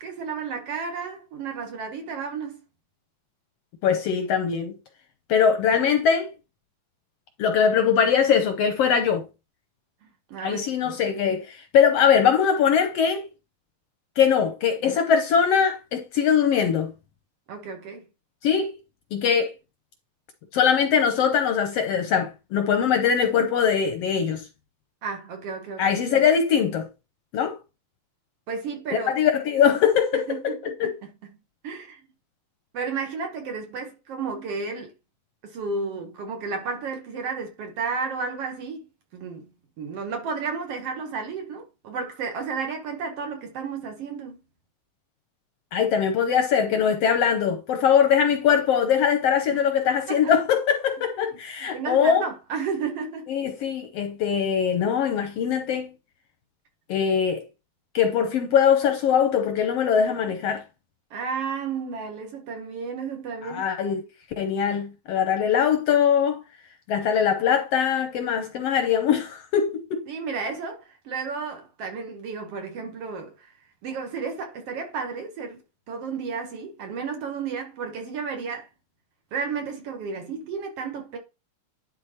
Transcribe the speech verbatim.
que se lavan la cara, una rasuradita, vámonos. Pues sí, también. Pero realmente lo que me preocuparía es eso, que él fuera yo. Ahí sí no sé qué. Pero a ver, vamos a poner que, que no, que esa persona sigue durmiendo. Ok, ok. ¿Sí? Y que solamente nosotras nos, hace, o sea, nos podemos meter en el cuerpo de, de ellos. Ah, ok, ok, ok. Ahí sí sería distinto, ¿no? Pues sí, pero... Es más divertido. Pero imagínate que después como que él, su, como que la parte de él quisiera despertar o algo así, pues no, no podríamos dejarlo salir, ¿no? Porque se, o se daría cuenta de todo lo que estamos haciendo. Ay, también podría ser que nos esté hablando, por favor, deja mi cuerpo, deja de estar haciendo lo que estás haciendo. No, o, no. Sí, sí, este, no, imagínate eh, que por fin pueda usar su auto porque él no me lo deja manejar. Ándale, eso también, eso también. Ay, genial, agarrarle el auto, gastarle la plata, ¿qué más? ¿Qué más haríamos? Sí, mira, eso, luego también digo, por ejemplo... Digo, sería, estaría padre ser todo un día así, al menos todo un día, porque así yo vería, realmente sí como que diría, sí tiene tanto pe...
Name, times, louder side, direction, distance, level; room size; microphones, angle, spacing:
voice 1, 0.0-2.6 10.3-11.0 17.5-18.1 25.0-26.2 28.5-29.2 30.1-30.9 31.6-32.0 32.7-34.9 35.4-38.8 39.1-39.5 39.8-44.4 49.5-49.7 50.1-50.3 51.6-53.3 61.1-63.7 70.1-73.5 73.8-75.6 75.9-78.7 79.3-81.2, right 5 dB, 60° right, 2.0 m, -32 dB
voice 2, 3.8-4.7 5.3-6.3 7.4-9.2 10.4-13.3 14.2-16.9 18.4-18.7 19.1-19.5 20.5-24.4 25.8-26.9 27.3-27.6 28.9-30.9 45.7-52.2 53.3-55.9 56.9-57.4 57.9-60.6 63.4-64.0 64.4-66.4 66.9-70.0, left 7 dB, 70° left, 1.6 m, -22 dB
11.0 x 4.4 x 2.9 m
omnidirectional pair, 3.4 m